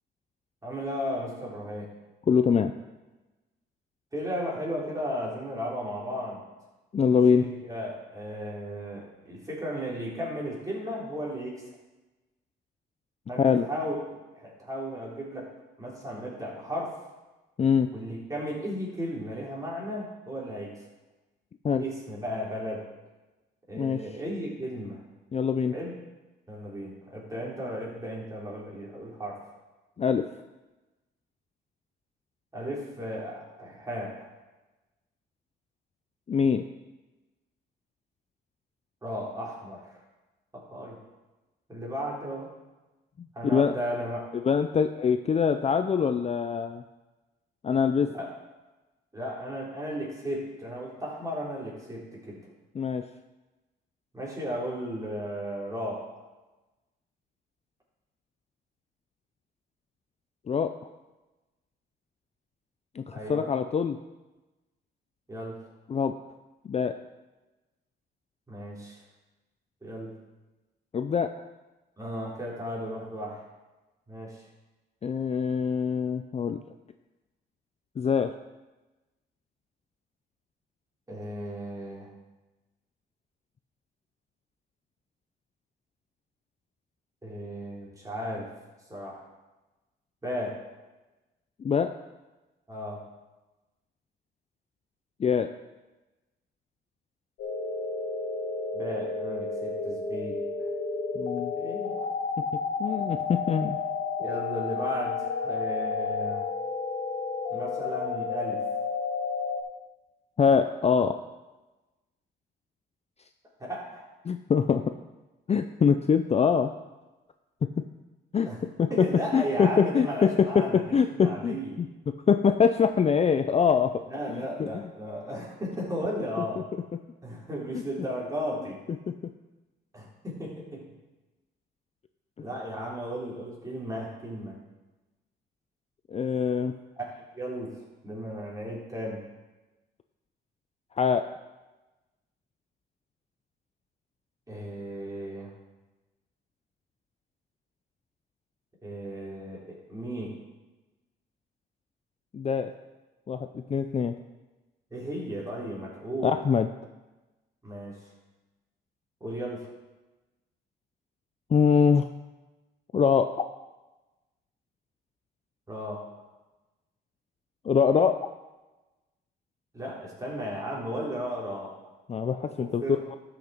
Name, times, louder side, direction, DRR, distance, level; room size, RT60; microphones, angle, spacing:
voice 1, 0.6-1.9 4.1-6.4 7.1-11.6 13.3-14.0 14.3-15.5 15.8-16.9 17.9-20.7 21.8-22.9 23.7-25.0 25.7-25.9 26.5-29.4 32.5-34.3 39.0-39.8 40.5-41.0 41.7-42.5 43.3-44.4 48.1-48.3 49.1-52.4 54.1-56.2 63.1-63.5 65.3-65.6 68.5-69.0 69.8-70.1 72.0-73.5 74.1-74.4 81.1-82.1 87.2-88.5 88.9-89.3 90.2-90.6 92.7-93.0 98.7-100.7 101.6-101.9 104.2-106.4 107.5-108.6 113.6-114.1 118.4-118.6 118.9-121.8 124.1-126.6 127.2-128.8 129.9-130.8 132.4-134.6 137.0-137.1 137.3-139.2 144.5-145.5 148.8-150.3 154.9-156.4 157.6-158.0 159.2-159.7 165.7-166.1 169.7-171.9 172.6-173.2, equal, 15° right, -5 dB, 3.9 m, -35 dB
voice 2, 2.3-2.7 6.9-7.5 13.4-13.7 17.6-17.9 21.6-21.8 23.7-24.0 25.3-25.7 30.0-30.3 36.3-36.6 43.4-43.7 44.4-46.8 47.6-48.1 52.8-53.0 60.5-60.7 63.0-64.0 65.9-66.1 66.6-67.0 70.9-71.3 75.0-76.6 78.0-78.3 91.6-91.9 95.2-95.5 101.2-101.5 102.8-103.8 110.4-111.2 114.2-114.8 115.5-116.7 117.6-117.8 118.3-118.5 118.8-123.9 124.3-124.7 129.1-129.2 136.1-136.8 141.0-141.2 152.3-152.7 153.3-154.1 156.2-156.7 161.5-162.1 162.9-163.5 167.6-168.3 172.1-172.8 173.1-173.2, left 6 dB, 35° left, 8 dB, 0.5 m, -24 dB
sound 1, 97.4-109.6, left 4 dB, 80° left, 1.8 m, -31 dB
13.0 x 6.5 x 4.5 m, 1.1 s
cardioid pair, 90°, 20 cm